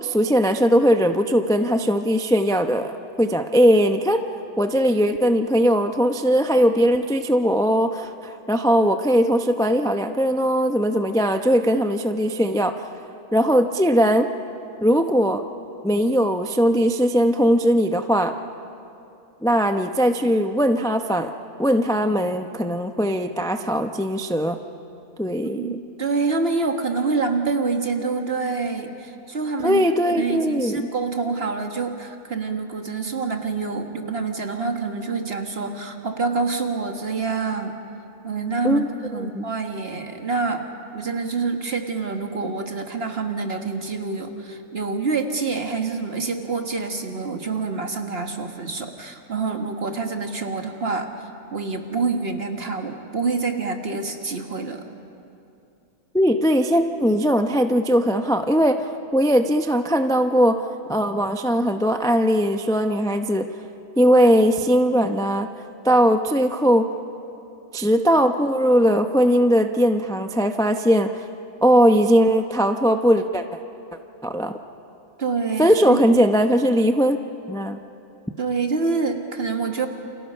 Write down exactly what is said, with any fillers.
俗气的男生都会忍不住跟他兄弟炫耀的，会讲，哎，你看我这里有一个女朋友，同时还有别人追求我哦，然后我可以同时管理好两个人哦，怎么怎么样，就会跟他们兄弟炫耀。然后既然如果没有兄弟事先通知你的话，那你再去问他反问他们可能会打草惊蛇。对对，他们也有可能会狼狈为奸，对不对？就他们对可能已经对是沟通好了，就可能如果真的是我男朋友有跟他们讲的话，可能就会讲说，哦，不要告诉我这样，嗯，那他们真的嗯很坏耶。那我真的就是确定了，如果我真的看到他们的聊天记录有有越界还是什么一些过界的行为，我就会马上跟他说分手。然后如果他真的求我的话，我也不会原谅他，我不会再给他第二次机会了。对对，像你这种态度就很好，因为我也经常看到过，呃，网上很多案例说女孩子因为心软呐、到最后直到步入了婚姻的殿堂，才发现，哦，已经逃脱不了了。对，分手很简单，可是离婚很难。对，就是可能我就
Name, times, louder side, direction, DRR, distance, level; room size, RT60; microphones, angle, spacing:
voice 1, 0.0-4.2 4.6-12.7 13.3-14.3 14.8-15.4 15.8-18.3 19.4-21.3 21.6-24.6 25.2-25.8 29.6-30.9 38.6-38.9 39.2-39.4 56.1-60.6 60.9-63.5 64.0-65.5 65.8-66.9 67.7-71.2 71.6-73.4 74.2-74.5 75.6-77.2 77.5-77.8, equal, 5° left, 6 dB, 0.4 m, -19 dB
voice 2, 25.4-29.8 30.1-37.8 38.2-54.8 75.2-76.1 78.4-79.9, right 4 dB, 40° right, 4 dB, 1.9 m, -27 dB
29.0 x 28.5 x 5.6 m, 2.7 s
omnidirectional pair, 1.6 m